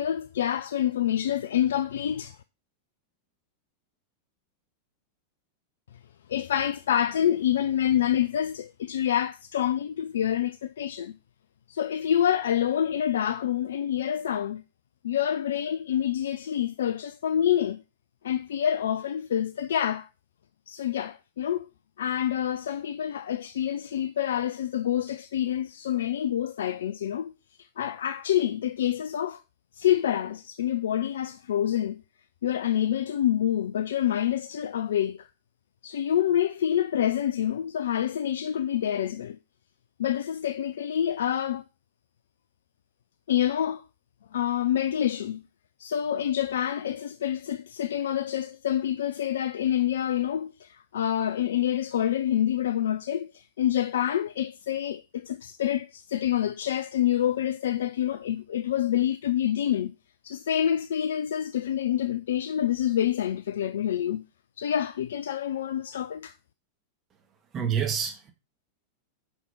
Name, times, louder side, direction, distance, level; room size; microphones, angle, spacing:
voice 1, 0.0-2.4 6.3-11.1 11.7-14.6 15.0-17.8 18.2-20.1 20.7-21.7 22.0-27.3 27.8-29.4 29.8-32.0 32.4-35.3 35.8-39.4 40.0-41.6 43.3-43.9 44.3-45.4 45.8-59.9 60.2-64.2 64.6-66.3, left 10 dB, 65° left, 0.4 m, -27 dB
voice 2, 67.5-68.3, right 7 dB, 25° right, 1.8 m, -27 dB
5.7 x 5.6 x 5.7 m
figure-of-eight pair, 90°, 0 cm